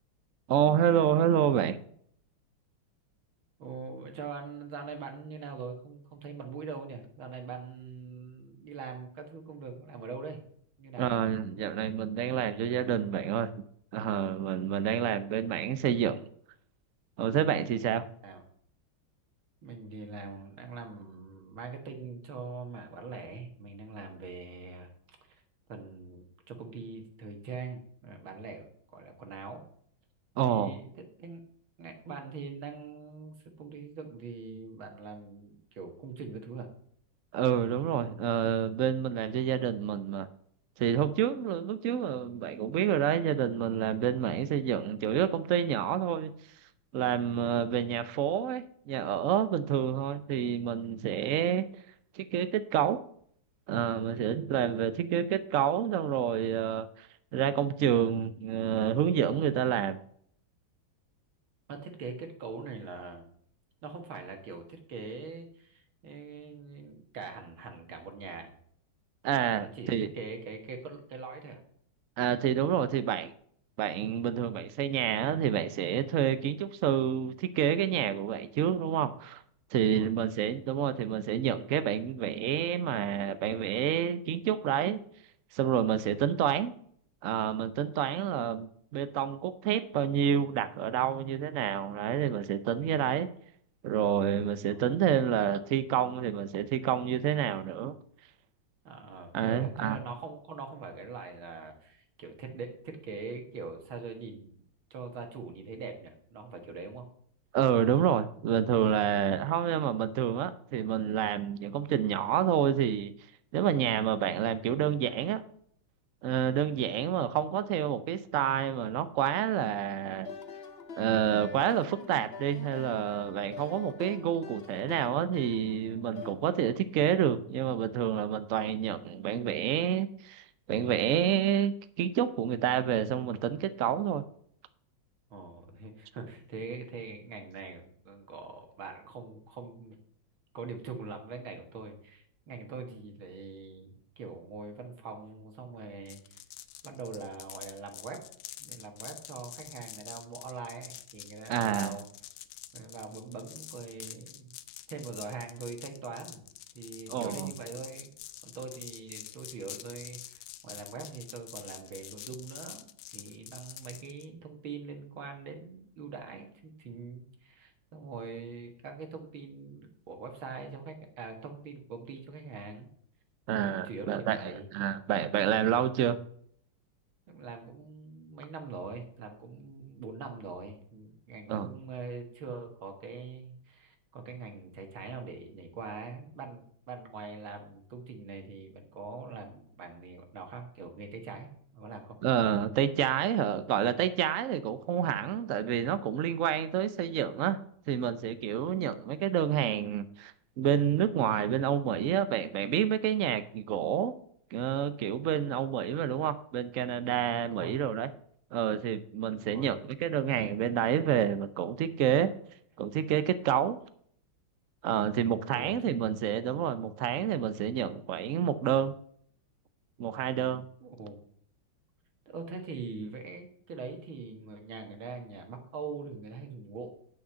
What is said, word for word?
Oh, hello, hello bạn. Ồ, chào anh, dạo này bạn như nào rồi? Không không thấy mặt mũi đâu nhỉ? Dạo này bạn đi làm các thứ công việc làm ở đâu đây? Như nào rồi? Ờ, Dạo này mình đang làm cho gia đình bạn ơi. Ờ, mình mình đang làm bên mảng xây dựng. Ờ, Thế bạn thì sao? À, mình thì làm đang làm marketing cho mảng bán lẻ. Mình đang làm về phần cho công ty thời trang à, bán lẻ gọi là quần áo. Ồ, Thì thế, thế, ngại- bạn thì đang công ty xây dựng thì bạn làm kiểu công trình các thứ à? ừ đúng rồi. Ờ, Bên mình làm cho gia đình mình mà. Thì hôm trước lúc trước là bạn cũng biết rồi đấy, gia đình mình làm bên mảng xây dựng, chủ yếu là công ty nhỏ thôi, làm ờ, về nhà phố ấy, nhà ở bình thường thôi. Thì mình sẽ thiết kế kết cấu. Ờ, mình sẽ làm về thiết kế kết cấu, xong rồi ờ, ra công trường, ờ, hướng dẫn người ta làm. Nó thiết kế kết cấu này là nó không phải là kiểu thiết kế ê, cả hẳn hẳn cả một nhà, mà nó à chỉ thiết thì kế cái cái cái, cái lõi thôi à? à thì đúng rồi. Thì bạn bạn bình thường bạn xây nhà á, thì bạn sẽ thuê kiến trúc sư thiết kế cái nhà của bạn trước, đúng không? Đúng Thì rồi. mình sẽ đúng rồi, thì mình sẽ nhận cái bản vẽ, mà bản vẽ kiến trúc đấy, xong rồi mình sẽ tính toán. À, mình tính toán là bê tông cốt thép bao nhiêu, đặt ở đâu như thế nào đấy, thì mình sẽ tính cái đấy. Rồi mình sẽ tính thêm là thi công, thì mình sẽ thi công như thế nào nữa. À, à, tức là tức là À, nó không không nó không phải cái loại là kiểu thiết định thiết kế kiểu sao cho nhìn cho gia chủ nhìn thấy đẹp nhỉ, nó không phải kiểu đấy đúng không? ừ đúng rồi. Bình thường là không, nhưng mà bình thường á thì mình làm những công trình nhỏ thôi. Thì nếu mà nhà mà bạn làm kiểu đơn giản á, ờ, đơn giản mà không có theo một cái style mà nó quá là ờ, quá là phức tạp đi, hay là bạn không có một cái gu cụ thể nào á, thì mình cũng có thể thiết kế được. Nhưng mà bình thường là mình toàn nhận bản vẽ bản vẽ kiến trúc của người ta về, xong mình tính kết cấu thôi. Ồ, thế, thế thế ngành này của bạn không không có điểm chung lắm với ngành của tôi. Ngành của tôi thì lại kiểu ngồi văn phòng xong rồi bắt đầu là gọi là làm web, làm web cho khách hàng người ta mua online ấy. Thì người ta À, vào vào bấm bấm rồi trên một giỏ hàng rồi thanh toán, thì ồ, kiểu là như vậy thôi. Còn tôi thì tôi chủ yếu tôi ngoài làm web thì tôi còn làm về nội dung nữa, thì đăng mấy cái thông tin liên quan đến ưu đãi chương trình, xong rồi các cái thông tin của website cho khách à, thông tin của công ty cho khách hàng, à chủ yếu là bạn như bạn vậy. à, bạn bạn làm lâu chưa? Làm cũng mấy năm rồi, làm cũng bốn năm rồi, ngành Ờ. cũng ờ, chưa có cái có cái ngành trái trái nào để nhảy qua ấy. ban ban ngoài làm công trình này thì vẫn có làm bảng gì nào khác kiểu nghề tay trái có làm không? Ờ, Tay trái hả? Gọi là tay trái thì cũng không hẳn, tại vì nó cũng liên quan tới xây dựng á. Thì mình sẽ kiểu nhận mấy cái đơn hàng bên nước ngoài, bên Âu Mỹ á. Bạn bạn biết mấy cái nhà gỗ ờ, kiểu bên Âu Mỹ mà, đúng không? Bên Canada, Đúng rồi. Mỹ rồi đấy. Ờ thì mình Đúng sẽ rồi. nhận mấy cái đơn hàng bên đấy về, mình cũng thiết kế cũng thiết kế kết cấu. Ờ, thì một Ồ tháng thì thế. mình sẽ đúng rồi, một tháng thì mình sẽ nhận khoảng một đơn, một hai đơn. Ồ. Ơ thế thì vẽ cái đấy thì người nhà người ta nhà Bắc Âu thì người ta hay dùng gỗ,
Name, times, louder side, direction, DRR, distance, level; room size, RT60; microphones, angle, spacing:
voice 1, 0.5-1.8 11.0-13.5 13.9-16.3 17.2-18.1 30.4-30.7 37.3-40.3 40.8-46.3 46.9-51.7 52.1-53.0 53.7-57.1 57.3-60.0 69.2-70.1 72.2-73.3 73.8-79.4 79.7-85.0 85.5-86.7 87.2-93.3 93.8-98.0 99.3-100.0 107.5-113.1 113.5-115.4 116.2-120.3 121.0-134.2 151.5-152.0 157.1-157.5 173.5-176.2 181.5-181.7 192.2-197.6 197.9-204.1 204.5-208.1 208.5-212.3 212.8-213.8 214.8-218.9 220.0-220.6, right 10 dB, 70° right, 13 dB, 0.7 m, -28 dB
voice 2, 3.6-10.4 10.8-11.3 18.2-18.4 19.6-25.2 25.7-29.7 30.5-30.9 31.2-31.4 31.8-36.7 61.7-63.2 63.8-68.5 69.3-71.6 79.9-80.1 94.7-94.8 98.8-104.5 104.9-107.1 135.3-140.0 140.5-146.4 146.8-148.2 148.6-152.1 152.7-154.5 154.9-156.5 156.7-158.1 158.4-162.9 163.1-172.9 173.5-174.7 177.3-192.2 207.5-207.8 209.3-209.8 215.5-215.9 220.8-221.2 222.3-226.9, right 4 dB, 85° right, 5 dB, 2.4 m, -43 dB
sound 1, 120.2-126.3, left 4 dB, 55° left, 0.7 m, -45 dB
sound 2, 146.1-164.3, left 13 dB, 90° left, 1.4 m, -47 dB
8.7 x 6.5 x 6.2 m, 0.63 s
omnidirectional pair, 2.2 m